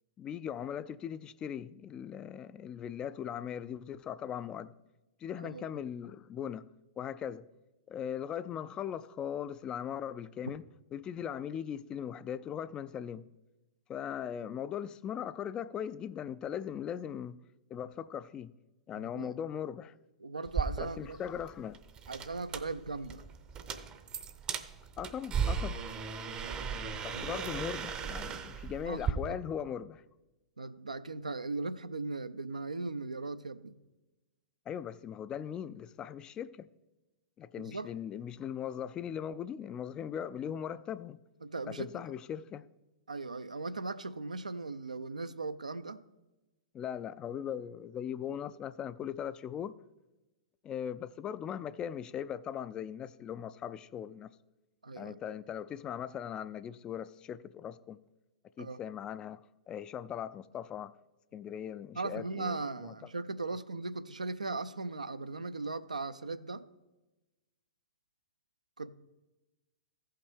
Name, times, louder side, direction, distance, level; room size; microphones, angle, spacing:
voice 1, 0.2-4.7 5.2-6.7 7.0-7.5 7.9-10.6 10.9-13.3 13.9-17.4 17.7-18.5 18.9-19.9 21.0-21.8 25.0-25.8 27.0-30.0 34.7-36.7 37.4-41.2 41.7-42.6 46.7-49.7 50.6-54.3 55.0-58.0 58.6-59.4 59.7-60.9 61.3-62.9, left 9 dB, 20° left, 0.3 m, -39 dB
voice 2, 18.9-19.3 20.2-21.2 22.1-23.2 27.1-27.5 28.8-29.4 30.6-33.7 37.6-37.9 41.4-42.0 43.1-46.0 54.8-55.2 58.6-58.8 61.9-66.7 68.8-68.9, right 3 dB, 80° right, 0.5 m, -38 dB
sound 1, 20.5-29.1, right 6 dB, 25° right, 0.6 m, -37 dB
15.0 x 5.6 x 3.4 m
figure-of-eight pair, 105°, 4 cm